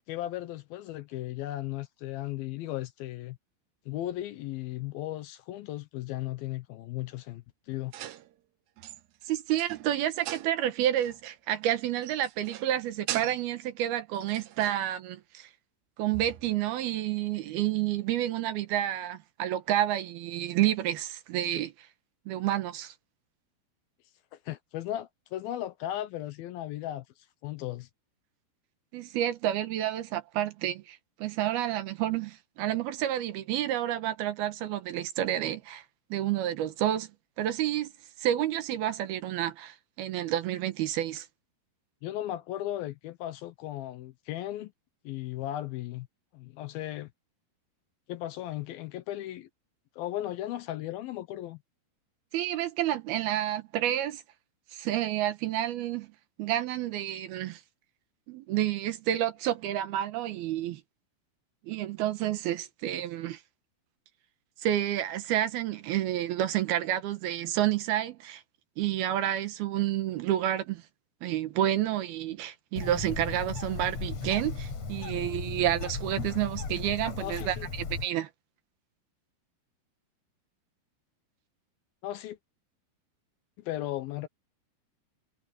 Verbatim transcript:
¿Qué va a haber después de que ya no esté Andy, digo, este Woody y Buzz juntos? Pues ya no tiene como mucho sentido. Sí, es cierto, ya sé a qué te refieres, a que al final de la película se separan y él se queda con esta, mm, con Betty, ¿no? Y, y viven una vida alocada y libres de, de humanos. Pues no, pues no locada, pero sí una vida pues juntos. Sí, es cierto, había olvidado esa parte. Pues ahora a lo mejor, a lo mejor se va a dividir, ahora va a tratar solo de la historia de, de uno de los dos. Pero sí, según yo sí va a salir una en el dos mil veintiséis. Yo no me acuerdo de qué pasó con Ken y Barbie. No sé qué pasó, en qué, en qué peli. O bueno, ya no salieron, no me acuerdo. Sí, ves que en la, en la tres se, al final ganan de, de este Lotso que era malo y, y entonces este se, se hacen eh, los encargados de Sunnyside y ahora es un lugar eh, bueno y, y los encargados son Barbie y Ken y, a los juguetes nuevos que llegan pues No, les sí, dan la sí. bienvenida. No, sí, pero me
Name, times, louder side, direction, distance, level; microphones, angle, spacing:
voice 1, 0.1-3.4 3.9-7.9 24.3-27.9 42.0-44.7 45.0-46.1 46.3-47.1 48.1-49.5 50.0-51.6 77.2-77.7 82.0-82.4 83.6-84.3, left 14 dB, 75° left, 2.4 m, -36 dB
safe deposit box lock-unlock, 7.9-8.4 8.8-10.6 11.0-11.4 11.6-11.7 12.0-12.8 13.1-13.6 14.1-14.9 16.1-16.7, right 13 dB, 90° right, 3.4 m, -42 dB
voice 2, 9.3-15.5 16.0-21.7 22.3-22.9 28.9-35.8 36.1-37.1 37.4-37.9 38.2-41.3 52.3-54.2 54.7-56.1 56.4-57.6 58.3-60.8 61.6-63.4 64.6-68.4 68.8-70.8 71.2-77.6 78.0-78.3, right 12 dB, 70° right, 3.0 m, -29 dB
Bird, 72.8-78.0, left 4 dB, 40° left, 4.6 m, -36 dB
omnidirectional pair, 4.8 m